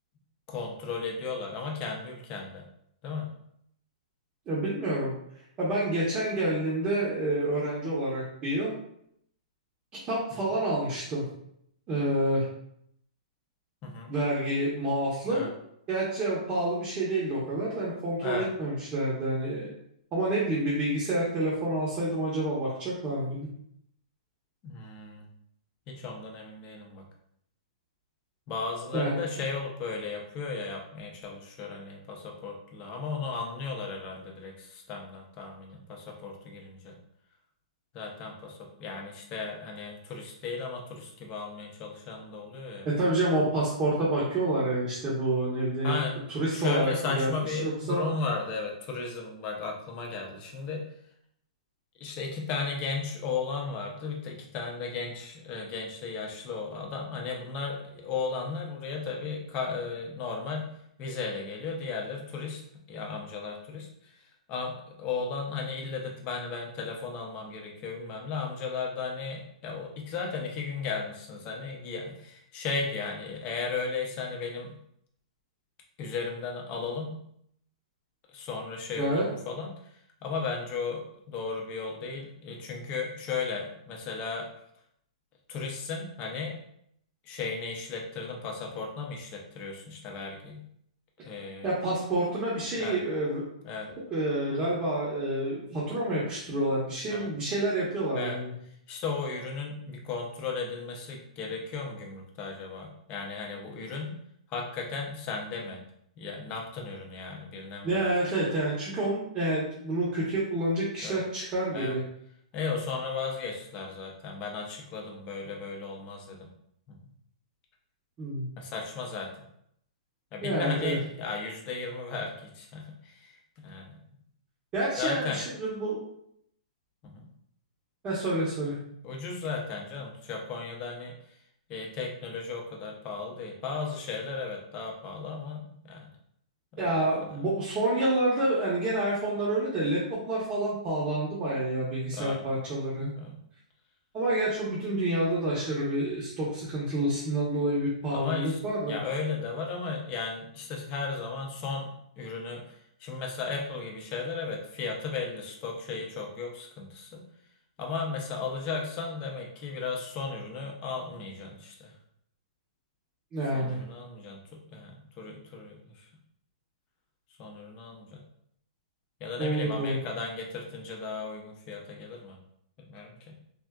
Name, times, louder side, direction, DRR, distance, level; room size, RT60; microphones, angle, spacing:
voice 1, 0.5-2.7 3.0-3.3 10.3-10.4 13.8-14.2 15.3-15.5 18.2-18.5 24.6-25.3 25.9-27.0 28.5-37.0 37.9-42.9 45.8-46.1 46.5-50.9 52.0-60.7 61.0-74.8 76.0-77.2 78.3-79.9 80.2-84.5 85.5-86.6 87.2-90.7 91.2-91.7 92.8-93.0 93.6-93.9 97.1-97.3 98.1-98.4 98.9-104.2 104.5-105.8 106.2-108.1 111.0-111.2 111.7-112.0 112.5-116.5 116.9-117.0 118.5-119.3 120.3-124.0 125.0-125.4 127.0-127.3 129.0-131.4 131.7-136.1 136.8-137.4 142.1-142.4 143.2-143.4 148.1-148.6 148.9-157.2 157.8-161.9 163.5-166.1 167.4-168.2 169.2-172.4 172.8-173.4, left 4 dB, 30° left, 0 dB, 0.6 m, -35 dB
voice 2, 4.5-5.1 5.6-8.7 10.1-11.2 11.9-12.5 14.1-15.5 15.9-19.7 20.1-23.5 28.9-29.2 42.8-46.0 46.3-48.0 79.0-79.2 91.6-93.4 94.1-98.5 107.8-112.0 118.2-118.5 120.4-121.0 124.7-126.0 128.0-128.8 136.8-143.1 144.1-149.0 163.3-163.8 169.4-169.9, right 1 dB, 25° right, -7 dB, 0.8 m, -28 dB
3.5 x 2.5 x 2.3 m, 0.72 s
hypercardioid pair, 135°, 4 cm